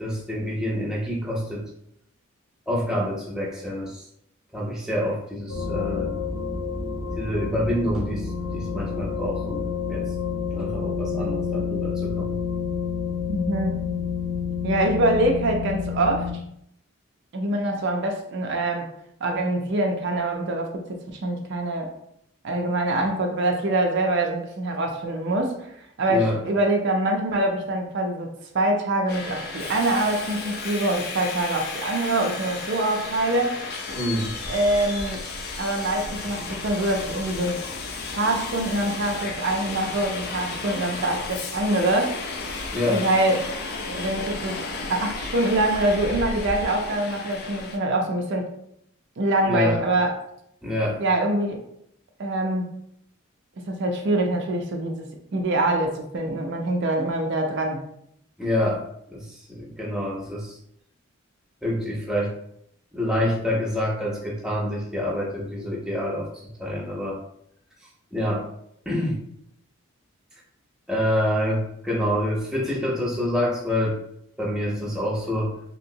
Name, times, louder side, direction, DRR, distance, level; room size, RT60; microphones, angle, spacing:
voice 1, 0.0-1.7 2.7-4.0 4.5-6.1 7.2-10.1 10.5-12.4 26.1-26.4 33.9-34.3 42.7-43.0 49.4-49.8 50.6-51.0 58.4-58.8 59.1-60.6 61.6-62.3 62.9-67.2 68.1-68.5 68.9-69.2 70.9-74.0 74.4-75.5, left 1 dB, 5° right, -4 dB, 0.5 m, -27 dB
sound 1, 5.5-16.3, left 6 dB, 70° left, 0.7 m, -29 dB
voice 2, 13.3-13.9 14.6-16.2 17.3-18.9 19.2-21.9 22.4-33.6 34.5-35.3 35.6-37.6 38.1-42.2 42.8-43.5 43.8-44.6 44.9-48.5 49.2-50.1 51.0-51.6 52.2-52.8 53.7-55.0 55.3-57.8, right 1 dB, 55° right, 3 dB, 0.4 m, -24 dB
Subway metro underground, 29.1-47.8, left 3 dB, 45° left, 0.4 m, -33 dB
2.9 x 2.8 x 2.6 m, 0.73 s
head